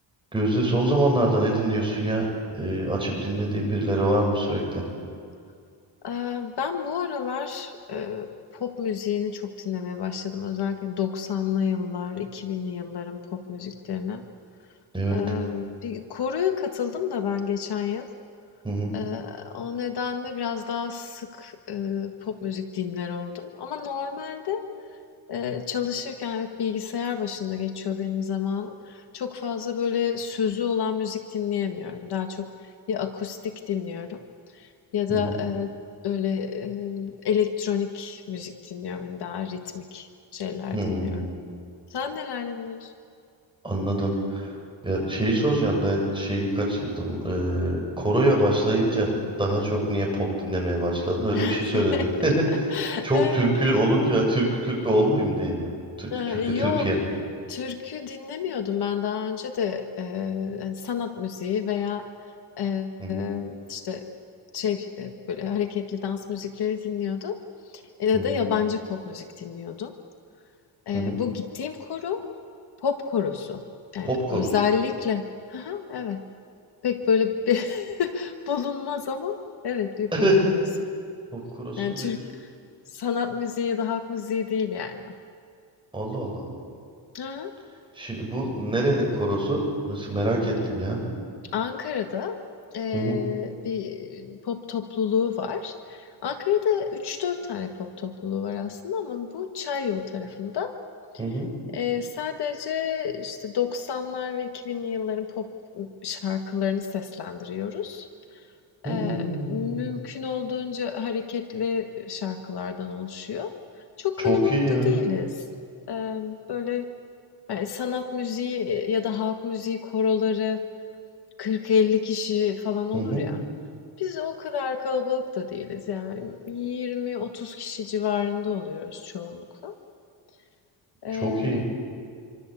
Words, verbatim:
Gözde son zamanlarda ne dinliyorsun ya? Ee, açıp dinlediğin birileri var mı sürekli? Eee, ben bu aralar eee, pop müziğini çok dinlemeye başladım. Özellikle doksanlı yıllar, iki binli yılların pop müziklerini. Eee, Evet. Bir koroya katıldım da ben geçen yıl. Hı hı. Eee, O nedenle biraz daha sık eee, pop müzik dinler oldum. Ama normalde eee, çalışırken hep bilgisayar başında geçiyor benim zamanım. Çok fazla böyle sözü olan müzik dinleyemiyorum. Daha çok ya akustik dinliyorum ya Hı da hı. eee, öyle eee, elektronik müzik dinliyorum. Daha ritmik şeyler dinliyorum. Hmm, Sen neler dinliyorsun? anladım. Ya şeyi soracağım, ben şeyi kaçırdım. Ee, koroya başlayınca daha çok niye pop dinlemeye başladın? Öyle bir şey söyledin. Çok türkü olunca türkü türkü olmayayım diye mi? Türkü Ha, türkü Türkiye. yok, türkü dinlemiyordum ben daha önce de eee, hani sanat müziği veya Hı hı. eee, işte şey e, böyle hareketli dans müzikleri dinliyordum. E, Hı Ya da hı. yabancı pop müzik dinliyordum. Hı Eee, hı. Bu gittiğim koro pop korosu. Yani Pop koro mu? özellikle, hı hı, evet. Pek böyle bir bulunmaz ama evet bir pop korosu. Pop Yani korosu Türk değil. sanat müziği ya da halk müziği değil yani. Allah Allah. Hı hı. Şimdi bu nerenin korosu? Nasıl, merak ettim ya. Ankara'da Hı hı. eee, bir pop topluluğu var. Ankara'da üç dört tane pop topluluğu var aslında ama bu Çayyolu tarafında. Hı hı. Eee, sadece işte doksanlar ve iki binli yılların pop şarkılarını seslendiriyoruz. Eee, Hmm. Mümkün olduğunca hareketli şarkılardan oluşuyor. Çok Çok iyi kalabalık da ya. değiliz. Eee, böyle yani sanat müziği ya da halk müziği koroları kırk elli kişi falan Hı olur hı. ya. Biz o kadar kalabalık da değiliz. Yani yirmi otuz kişi civarında oluyoruz çoğunlukla. Çok iyi. Ee,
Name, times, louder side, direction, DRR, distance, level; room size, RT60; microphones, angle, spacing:
voice 1, 0.3-2.3 2.5-4.8 14.9-15.2 18.6-18.9 35.1-35.3 40.7-41.4 43.6-44.5 44.8-49.1 49.4-52.7 53.0-55.7 56.0-57.0 63.0-63.3 68.1-68.4 70.9-71.2 74.0-74.5 80.1-80.4 81.3-82.1 85.9-86.4 88.0-91.0 92.9-93.2 101.2-101.5 108.8-109.9 114.2-115.0 122.9-123.2 131.1-131.6, right 1 dB, 10° right, -2 dB, 8.0 m, -25 dB
voice 2, 6.0-8.3 8.5-14.2 15.1-18.1 18.9-24.6 24.9-25.0 25.3-34.2 34.5-35.7 36.0-41.3 41.9-42.9 51.3-52.1 52.7-53.5 56.1-56.9 57.5-62.1 62.6-64.0 64.5-67.4 67.7-69.9 70.9-72.2 72.8-73.6 73.9-76.2 76.8-79.4 79.6-80.6 81.8-82.5 82.9-85.1 87.1-87.5 91.5-92.4 92.7-100.8 101.1-101.4 101.7-105.5 105.7-108.5 108.8-113.5 114.0-115.5 115.9-116.9 117.5-120.6 121.4-123.4 124.0-129.8 131.0-131.6, left 7 dB, 55° left, 6 dB, 1.8 m, -29 dB
26.5 x 25.5 x 8.5 m, 2.3 s
cardioid pair, 140°, 45 cm